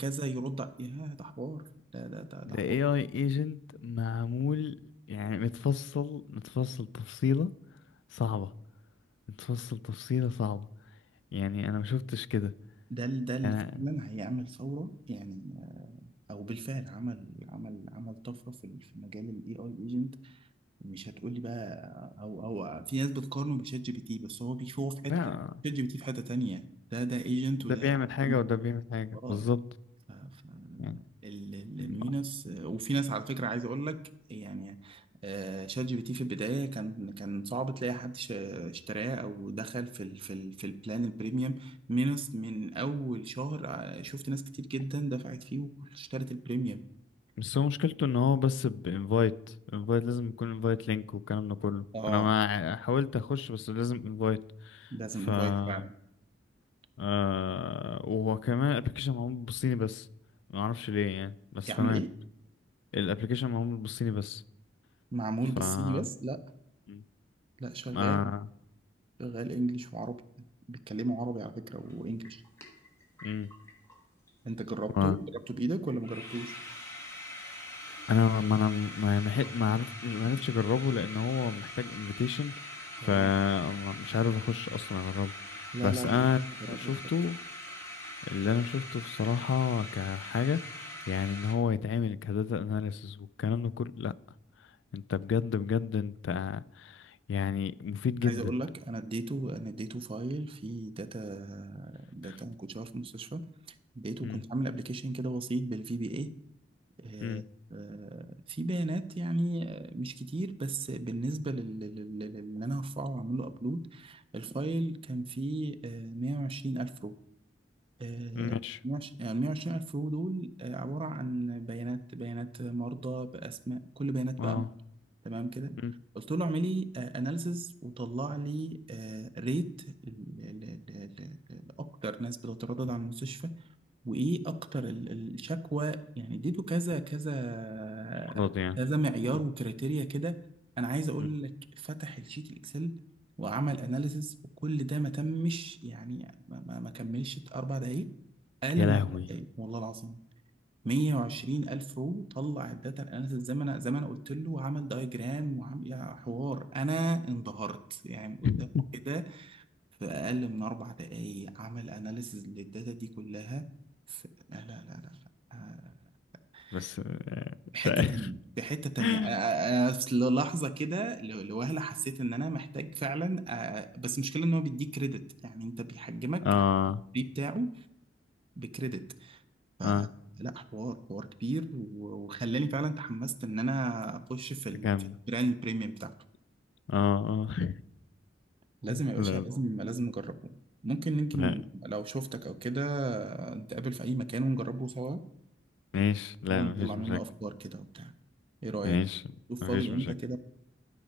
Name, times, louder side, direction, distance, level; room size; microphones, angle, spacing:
voice 1, 0.0-1.6 1.9-2.8 12.9-20.3 20.8-25.1 25.6-26.6 26.9-27.9 28.2-28.4 29.1-29.5 30.1-34.0 34.3-46.8 51.9-52.3 54.9-55.9 61.7-62.1 65.1-66.4 67.6-68.3 69.2-70.2 70.7-72.4 74.4-75.2 75.5-76.6 83.0-83.3 85.7-86.3 86.7-87.0 98.2-103.5 104.0-106.3 107.0-107.4 107.7-117.1 118.0-118.5 118.8-124.6 125.2-125.8 126.1-129.7 130.0-133.5 134.0-138.4 138.8-140.4 140.8-141.5 141.8-142.9 143.4-144.3 144.6-148.1 148.6-149.0 149.3-150.2 150.8-158.5 159.1-159.6 160.0-163.7 164.1-164.2 164.5-165.2 165.5-165.9 166.5-166.9 167.7-176.4 177.1-177.7 178.6-179.4 179.8-180.1 180.4-184.9 185.3-186.1 188.8-190.5 190.8-195.2 196.5-198.1 198.6-199.0 199.5-200.4, right 2 dB, 30° right, 0.5 m, -34 dB
voice 2, 2.4-4.7 5.1-7.5 8.1-8.5 9.4-10.7 11.3-12.5 13.4-13.9 25.1-25.5 27.8-29.6 30.8-31.0 31.8-32.1 47.4-49.3 49.7-54.4 54.7-54.9 55.2-55.8 57.0-60.1 60.5-62.0 62.9-64.4 65.6-66.0 66.9-67.0 67.9-68.5 73.2-73.5 74.9-75.2 78.1-87.4 88.2-94.1 94.9-98.5 102.2-102.4 104.2-104.4 107.2-107.4 118.3-118.8 124.4-124.7 125.8-125.9 138.3-138.8 139.3-139.4 141.2-141.3 148.8-149.3 158.4-158.8 166.7-168.2 169.0-169.4 176.4-177.0 179.8-180.1 184.8-185.2 186.9-187.8 188.9-189.5 191.3-191.5 195.9-197.2 198.8-199.2 199.6-200.1, left 7 dB, 80° left, 0.3 m, -30 dB
sound 1, 71.9-72.0 72.2-74.0 74.3-74.4 74.6-74.8 75.1-75.2 75.6-75.7 75.9-91.5, left 1 dB, 15° left, 1.4 m, -43 dB
12.0 x 5.1 x 5.1 m
head